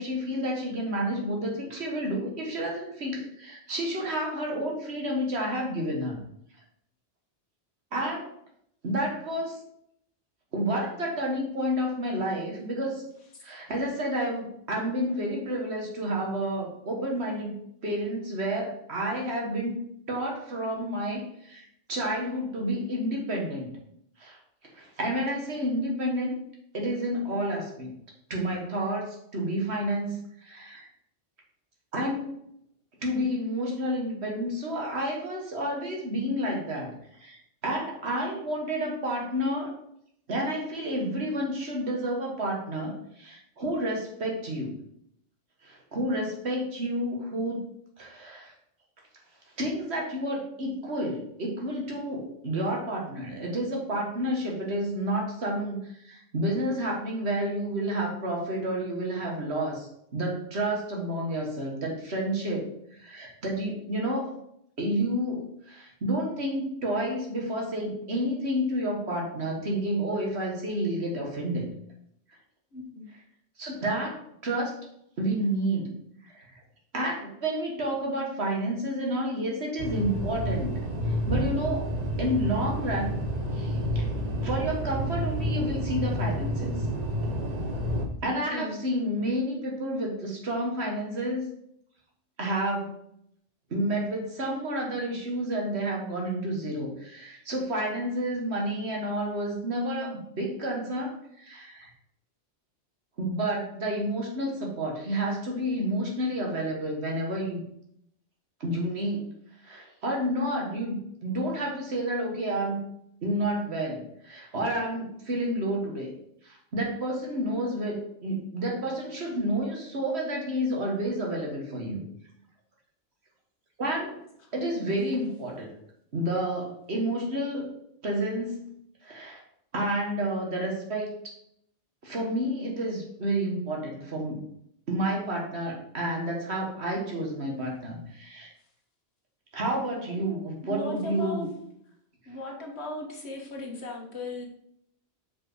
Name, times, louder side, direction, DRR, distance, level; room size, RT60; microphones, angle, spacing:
voice 1, 0.0-6.2 7.9-8.2 8.8-9.6 10.5-13.1 13.4-17.6 17.8-23.7 24.2-24.4 24.7-26.4 26.7-28.0 28.3-30.9 31.9-32.3 33.0-36.9 37.2-37.4 37.6-39.7 40.3-44.7 45.6-47.6 48.0-48.5 49.6-59.9 60.1-64.4 64.8-71.7 73.6-74.7 75.2-76.0 76.2-76.4 76.9-80.8 81.1-81.9 82.2-83.1 83.5-84.1 84.4-86.9 88.2-91.5 92.4-93.0 93.7-101.9 103.2-107.6 108.6-109.2 109.6-112.8 113.2-116.1 116.4-118.0 118.2-122.0 123.8-124.2 124.5-125.7 126.1-127.7 128.0-128.7 129.0-129.4 129.7-131.3 132.0-134.4 134.9-138.5 139.5-141.5, right 1 dB, 70° right, -1 dB, 1.9 m, -30 dB
voice 2, 72.7-73.0 88.5-88.7 140.1-140.2 140.7-141.5 142.3-144.5, left 1 dB, 70° left, 1 dB, 1.6 m, -36 dB
sound 1, 79.8-88.0, equal, 40° right, 1.1 m, -29 dB
5.9 x 4.8 x 4.6 m, 0.72 s
omnidirectional pair, 1.1 m